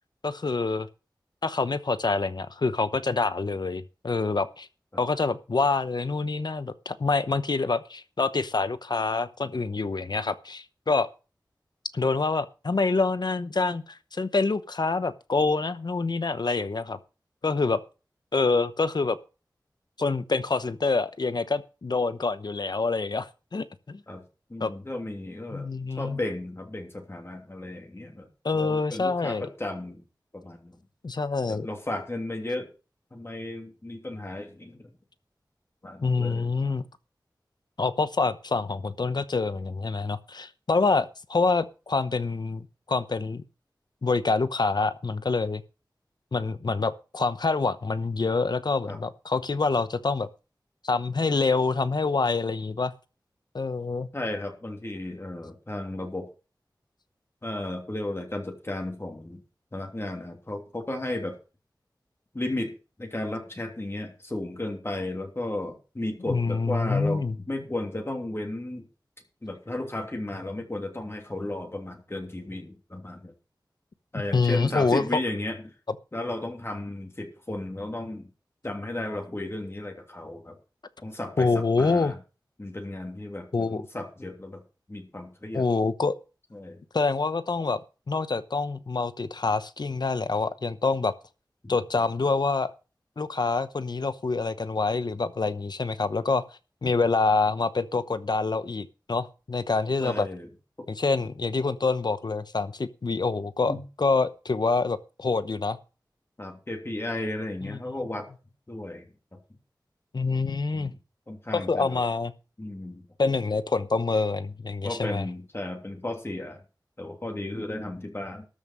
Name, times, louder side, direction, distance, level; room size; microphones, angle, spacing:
voice 1, 0.2-0.9 1.4-4.7 5.0-11.1 11.9-17.0 17.4-17.8 18.3-19.2 20.0-24.0 24.6-24.7 25.5-26.2 28.4-29.5 31.0-31.7 36.0-36.8 37.8-43.4 44.0-45.6 46.3-50.3 50.8-52.9 53.5-54.1 66.3-67.4 74.3-75.2 81.4-82.1 83.5-83.8 85.5-86.1 86.9-87.8 88.1-91.1 91.7-92.7 93.2-96.4 96.8-100.3 100.9-105.8 107.6-107.8 110.1-110.9 111.5-112.3 113.2-115.3, left 3 dB, 65° left, 0.9 m, -26 dB
voice 2, 24.5-25.7 26.0-28.3 28.5-30.0 30.3-30.8 31.5-32.7 33.1-34.9 35.8-36.5 48.9-49.0 54.1-56.3 57.4-59.4 59.7-61.4 62.3-68.9 69.4-73.3 74.1-75.7 76.1-78.3 78.6-80.6 81.0-82.2 82.6-84.6 84.9-85.6 86.5-86.8 91.6-91.7 100.0-100.5 100.8-100.9 103.7-103.8 106.4-108.3 108.7-109.1 110.7-111.0 111.3-112.0 112.6-113.0 114.8-116.6 117.0-118.5, left 1 dB, 35° left, 3.0 m, -34 dB
13.0 x 5.5 x 7.4 m
wide cardioid pair, 70°, 8 cm